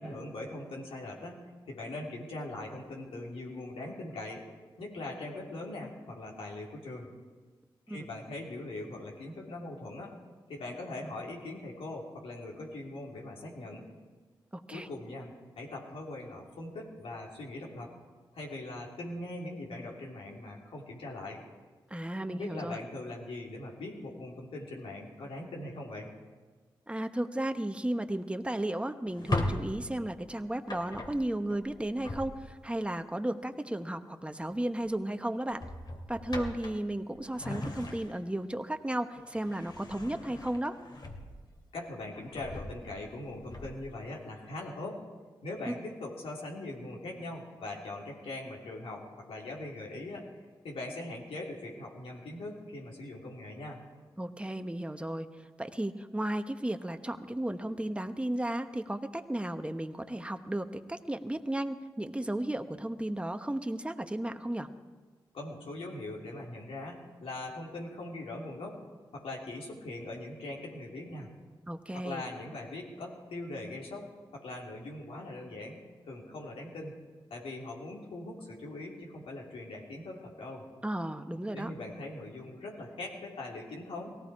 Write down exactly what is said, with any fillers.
ảnh hưởng bởi thông tin sai lệch á, thì bạn nên kiểm tra lại thông tin từ nhiều nguồn đáng tin cậy, nhất là trang web lớn nè, hoặc là tài liệu của trường. Khi Ừm, bạn thấy dữ liệu hoặc là kiến thức nó mâu thuẫn á, thì bạn có thể hỏi ý kiến thầy cô hoặc là người có chuyên môn để mà xác nhận. ok. Cuối cùng nha, hãy tập thói quen là phân tích và suy nghĩ độc lập, thay vì là tin ngay những gì bạn đọc trên mạng mà không kiểm tra lại. À, mình Không biết hiểu là rồi. bạn thường làm gì để mà biết một nguồn thông tin trên mạng có đáng tin hay không vậy? À, thực ra thì khi mà tìm kiếm tài liệu á, mình thường chú ý xem là cái trang web đó nó có nhiều người biết đến hay không, hay là có được các cái trường học hoặc là giáo viên hay dùng hay không đó bạn. Và thường thì mình cũng so sánh cái thông tin ở nhiều chỗ khác nhau xem là nó có thống nhất hay không đó. Cách mà bạn kiểm tra độ tin cậy của nguồn thông tin như vậy á, là khá là tốt. Nếu Ừ, bạn tiếp tục so sánh nhiều nguồn khác nhau và chọn các trang mà trường học hoặc là giáo viên gợi ý á, thì bạn sẽ hạn chế được việc học nhầm kiến thức khi mà sử dụng công nghệ nha. ok, mình hiểu rồi. Vậy thì ngoài cái việc là chọn cái nguồn thông tin đáng tin ra thì có cái cách nào để mình có thể học được cái cách nhận biết nhanh những cái dấu hiệu của thông tin đó không chính xác ở trên mạng không nhở? Có một số dấu hiệu để mà nhận ra á, là thông tin không ghi rõ nguồn gốc, hoặc là chỉ xuất hiện ở những trang ít người biết nha. Ok. Hoặc là những bài viết có tiêu đề gây sốc, hoặc là nội dung quá là đơn giản, thường không là đáng tin, tại vì họ muốn thu hút sự chú ý chứ không phải là truyền đạt kiến thức thật đâu. Ờ, đúng rồi Nếu đó. như bạn thấy nội dung rất là khác với tài liệu chính thống,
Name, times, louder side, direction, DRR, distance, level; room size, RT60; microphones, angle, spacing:
voice 1, 0.0-4.5 4.8-7.1 7.9-10.2 10.5-13.9 14.7-17.9 18.3-21.4 22.3-26.1 41.7-45.0 45.4-50.2 50.6-53.8 65.3-68.8 69.1-71.3 71.9-75.8 76.1-76.9 77.3-80.7 81.5-84.2, left 2 dB, 80° left, -3 dB, 3.1 m, -41 dB
voice 2, 14.5-14.9 21.9-22.8 26.9-35.6 36.1-40.8 45.7-45.8 54.2-64.7 71.7-72.2 80.8-81.7, right 1 dB, 10° right, 8 dB, 1.2 m, -34 dB
Drawer open or close, 29.1-32.7 34.2-34.5 34.9-35.0 35.5-38.4 38.9-41.6 42.0-44.0, left 2 dB, 50° left, 2.6 m, -39 dB
17.5 x 15.5 x 4.8 m, 1.4 s
supercardioid pair, 40°, 10 cm